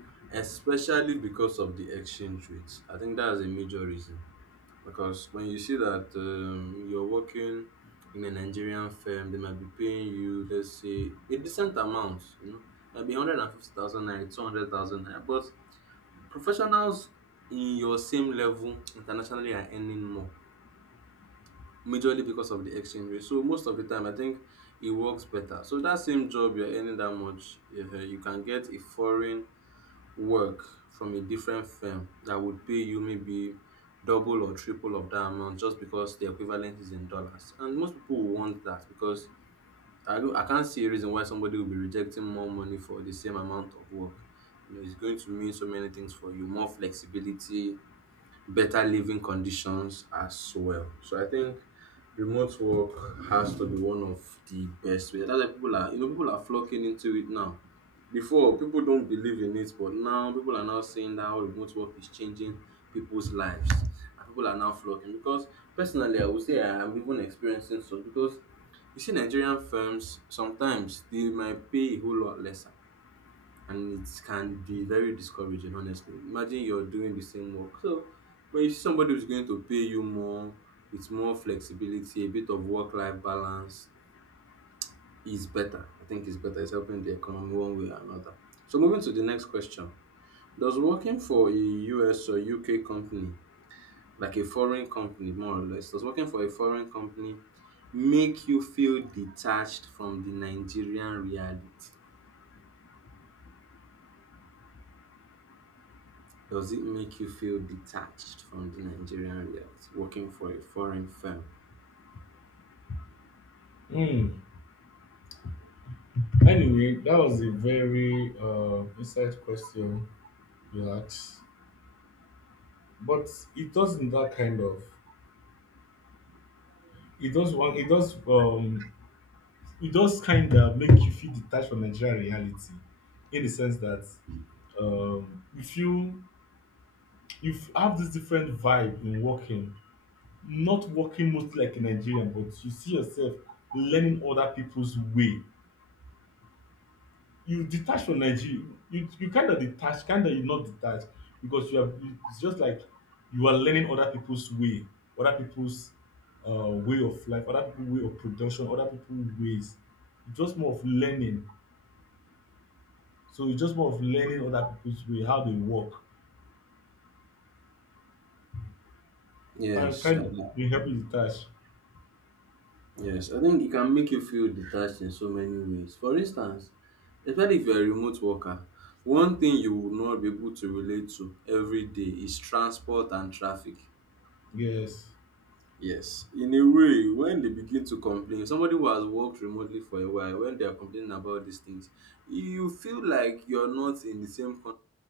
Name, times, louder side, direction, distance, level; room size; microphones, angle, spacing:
voice 1, 0.3-4.2 4.8-7.6 8.1-12.6 12.9-15.5 16.3-17.1 17.5-20.3 21.9-24.4 24.8-29.4 30.2-30.8 31.0-33.6 34.0-39.2 40.1-44.1 44.7-47.8 48.5-51.5 51.8-51.9 52.2-54.2 54.5-57.6 58.1-62.6 62.9-63.9 64.2-65.5 65.8-68.4 69.0-72.6 73.7-78.1 78.5-80.5 80.9-83.8 85.2-88.2 88.7-89.9 90.6-93.3 93.7-93.9 94.2-97.4 97.9-101.6 106.5-111.5 118.5-118.6 134.3-134.4 143.7-143.8 169.6-170.5 173.0-176.7 177.2-183.8 185.8-194.7, right 5 dB, 90° right, 0.4 m, -30 dB
voice 2, 113.9-114.4 116.2-120.0 120.7-121.3 123.0-123.3 123.6-124.8 127.2-128.8 129.8-132.8 133.3-134.0 134.7-136.2 137.4-139.7 140.4-143.4 143.7-145.4 147.5-151.0 151.4-152.1 152.4-152.8 153.3-154.8 155.2-155.8 156.4-159.6 160.4-161.4 163.4-165.9 169.8-170.3 170.5-171.4 184.5-184.9, left 3 dB, 85° left, 0.5 m, -26 dB
2.8 x 2.1 x 2.7 m
head